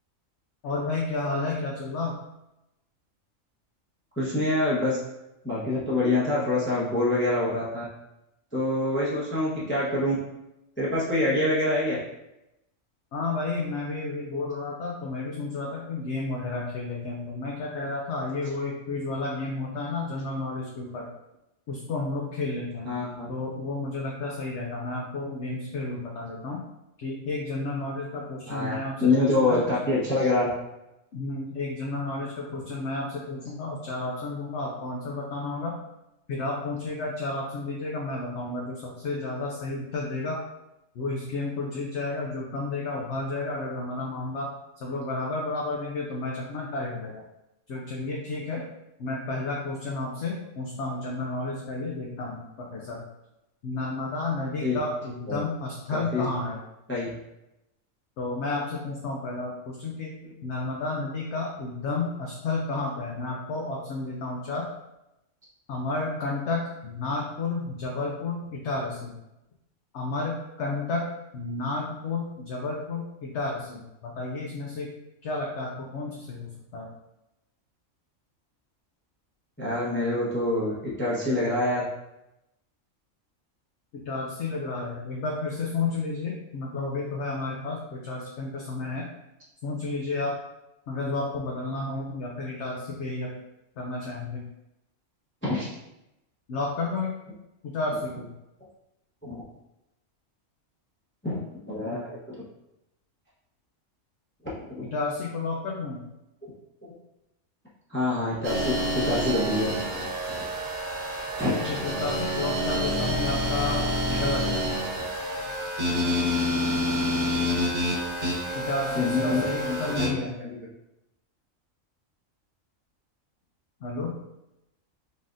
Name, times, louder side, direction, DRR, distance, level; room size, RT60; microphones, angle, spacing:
voice 1, 0.6-2.2 13.1-21.1 21.7-22.9 23.3-26.6 27.0-29.6 31.1-35.7 36.3-40.4 40.9-47.2 47.7-48.6 49.0-53.0 53.6-56.6 58.2-60.2 60.4-64.7 65.7-69.1 69.9-71.1 71.3-74.9 75.2-76.9 83.9-89.1 89.6-90.4 90.9-93.4 93.8-94.4 96.5-97.1 97.6-98.3 104.8-106.0 111.4-114.7 118.5-120.4 123.8-124.1, left 3 dB, 65° left, -2 dB, 0.8 m, -31 dB
voice 2, 4.2-5.0 5.4-7.8 8.5-10.1 10.8-12.0 22.8-23.3 28.5-30.5 54.6-54.8 55.3-55.4 55.9-56.2 56.9-57.1 79.6-80.7 81.0-81.8 95.4-95.7 99.2-99.4 101.2-101.4 101.7-102.2 104.7-104.9 107.9-109.7 111.4-111.8 119.0-120.1 120.4-120.6, left 2 dB, 10° left, -7 dB, 0.7 m, -26 dB
sound 1, 108.4-120.1, equal, 60° right, 1.3 m, -28 dB
4.0 x 3.6 x 2.5 m, 0.89 s
omnidirectional pair, 1.4 m